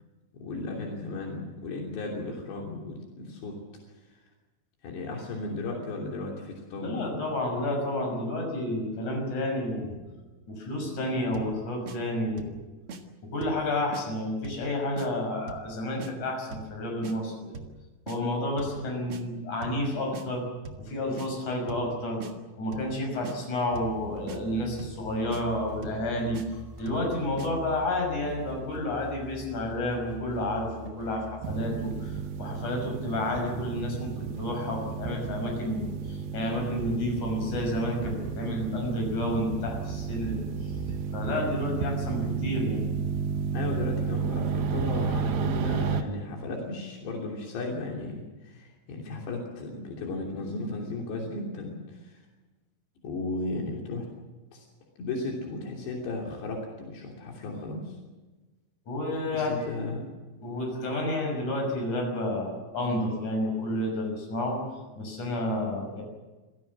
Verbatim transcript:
والأغاني زمان والإنتاج والإخراج والصوت، يعني أحسن من دلوقتي ولا دلوقتي في تطور؟ لا طبعا، لا طبعا، دلوقتي كلام تاني و... وفلوس تانية وإخراج تاني و... وكل حاجة أحسن، يعني مفيش أي حاجة زمان كانت أحسن في الراب المصري يعني. هو الموضوع بس كان عنيف أكتر، وفيه ألفاظ خارجة أكتر، وما كانش ينفع تسمعه الناس الصغيرة أو الأهالي. دلوقتي الموضوع بقى عادي، يعني بقى كله عادي بيسمع الراب، وكله عارفه، وكله عارف حفلاته، وحفلاته بتبقى عادي، كل الناس ممكن تروحها، وبتتعمل في أماكن، يعني أماكن نضيفة، مش زي زمان كانت بتتعمل أندر جراوند تحت السلم. فلا دلوقتي أحسن بكتير يعني. أيوة دلوقتي كمان بقى في بطولة، يعني الحفلات مش برضو مش سايبة يعني. يعني في حفلات بتبقى متنظمة تنظيم كويس جدا، ويعني بتروح تتبسط وتحس إن انت خرجت، مش رحت حفلة وخلاص. بس انت. ويعني وكمان يعني دلوقتي الراب بقى أنضف يعني، وكله يقدر يسمعه. بس أنا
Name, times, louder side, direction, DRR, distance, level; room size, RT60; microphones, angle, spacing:
voice 1, 0.3-3.6 4.8-7.2 43.5-52.2 53.0-54.1 54.5-54.7 55.0-58.0 59.3-60.0, left 2 dB, 80° left, -1 dB, 5.2 m, -35 dB
voice 2, 6.8-10.0 10.5-12.5 13.3-17.6 18.1-20.5 20.8-22.2 22.6-26.4 26.8-32.1 32.4-40.7 41.1-42.8 58.9-60.0 60.4-64.6 65.0-66.0, left 1 dB, 45° left, 2 dB, 7.4 m, -30 dB
Basic hithat, 11.3-11.6 11.9-12.0 12.4-12.6 12.9-13.0 13.4-13.6 13.9-14.1 14.4-14.7 15.0-15.1 15.5-15.7 16.0-16.1 16.5-16.7 17.0-17.2 17.5-17.8 18.1-18.2 18.6-18.8 19.1-19.2 19.6-19.8 20.1-20.3 20.6-20.9 21.2-21.3 21.7-21.9 22.2-22.3 22.7-22.9 23.2-23.4 23.8-24.0 24.3-24.4 24.8-25.0 25.3-25.4 25.8-26.0 26.3-26.5 26.9-27.1 27.4-27.5, right 4 dB, 55° right, 1.6 m, -40 dB
sound 1, 23.7-31.4, equal, 20° right, 3.3 m, -46 dB
sound 2, 31.4-46.0, right 6 dB, 70° right, 3.1 m, -32 dB
27.5 x 17.0 x 7.6 m, 1.2 s
omnidirectional pair, 4.9 m